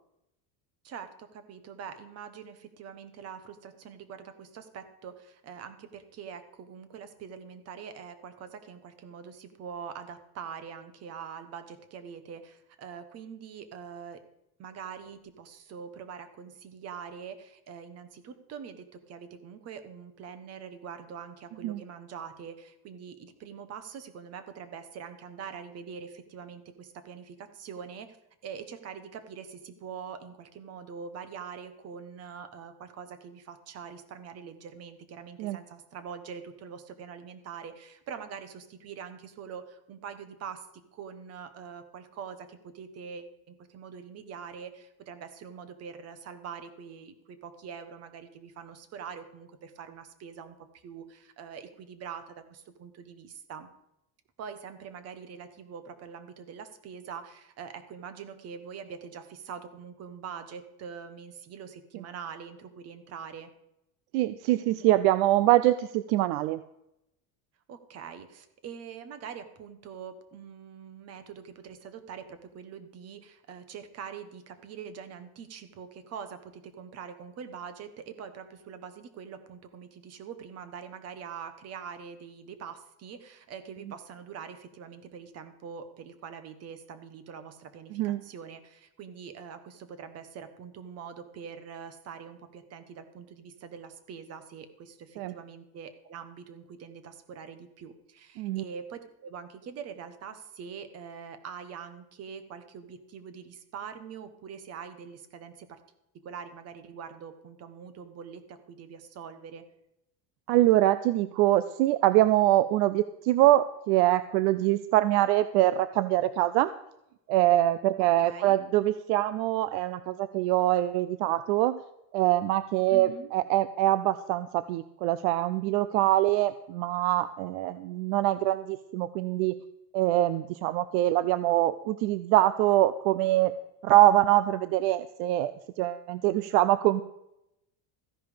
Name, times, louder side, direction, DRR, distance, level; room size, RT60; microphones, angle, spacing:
voice 1, 0.8-14.2 14.6-28.2 28.4-40.7 40.9-50.5 50.8-53.7 54.4-63.5 67.7-105.8 106.2-109.6 118.0-118.6 122.9-123.3, right 7 dB, 35° right, 11 dB, 1.3 m, -44 dB
voice 2, 64.1-66.6 87.9-88.2 95.2-95.3 98.4-98.6 110.5-116.7 117.3-121.8 122.1-129.6 129.9-133.5 133.8-135.5 135.8-137.0, right 15 dB, 80° right, 14 dB, 0.7 m, -24 dB
15.0 x 10.5 x 5.1 m, 0.83 s
cardioid pair, 175°, 44 cm